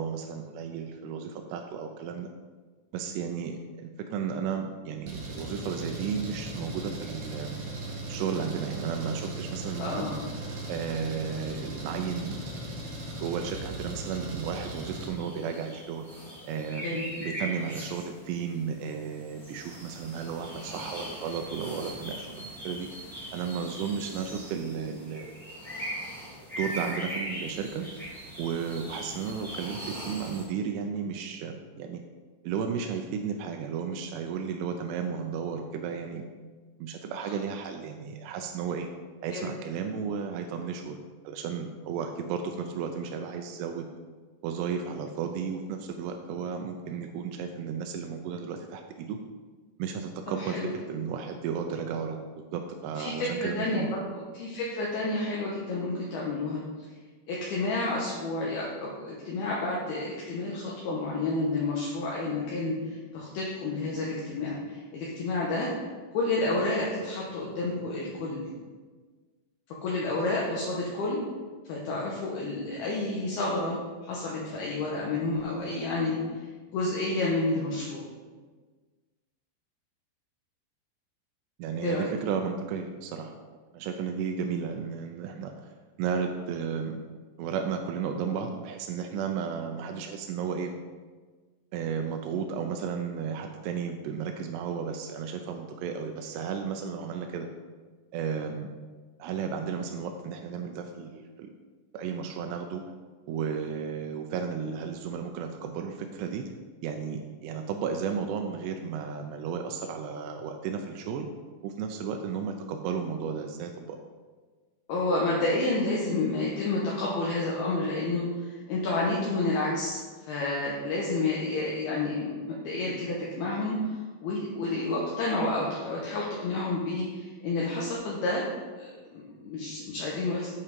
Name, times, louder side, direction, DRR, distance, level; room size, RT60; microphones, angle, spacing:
voice 1, 0.0-2.3 2.9-7.6 8.1-10.1 10.7-12.5 13.2-16.1 16.4-22.9 23.3-25.3 26.6-27.8 28.4-32.0 32.4-36.2 36.8-38.9 39.2-41.0 41.2-43.9 44.4-49.2 49.8-54.1 81.6-83.4 83.7-85.7 86.0-87.0 87.4-90.7 91.7-97.5 98.1-98.7 99.2-101.5 101.9-102.8 103.3-106.5 106.8-111.3 111.6-114.0, right 6 dB, 85° right, 4 dB, 2.4 m, -33 dB
Engine, 5.1-15.1, right 2 dB, 60° right, 2.3 m, -38 dB
voice 2, 9.8-10.2 16.8-17.0 39.3-39.5 50.4-50.7 53.0-53.9 54.4-56.6 57.3-65.7 66.1-68.5 69.8-71.2 71.7-76.2 76.7-78.0 81.8-82.1 114.9-120.0 120.3-123.9 124.2-128.5 128.8-130.5, left 2 dB, 70° left, -4 dB, 2.6 m, -30 dB
sound 1, 13.7-30.4, equal, ahead, 0.6 m, -41 dB
8.2 x 5.6 x 5.2 m, 1.4 s
omnidirectional pair, 5.3 m